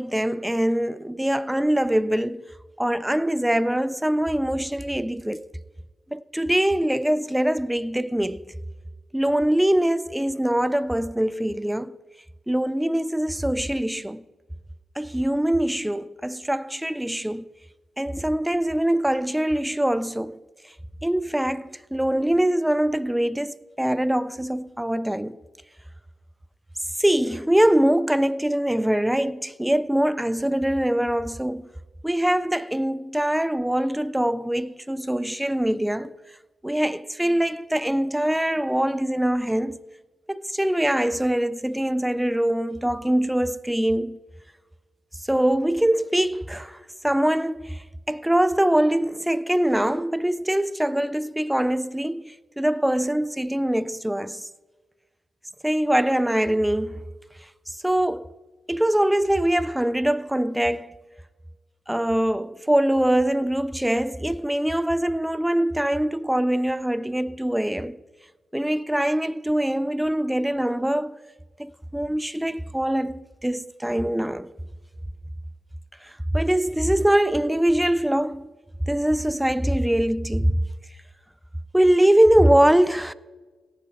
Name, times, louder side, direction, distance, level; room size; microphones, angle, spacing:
voice 1, 0.0-2.4 2.8-5.5 6.1-8.5 9.1-11.9 12.5-14.2 15.0-17.5 18.0-20.4 21.0-25.4 27.0-31.7 32.0-36.1 36.6-39.8 40.3-44.2 45.3-46.8 47.0-54.5 55.6-57.1 57.7-58.3 58.7-60.9 61.9-68.0 68.5-71.2 71.6-74.5 76.0-78.5 78.9-80.6 81.7-83.1, right 1 dB, 5° right, 0.5 m, -23 dB
18.0 x 6.8 x 4.7 m
cardioid pair, 65°, 0 cm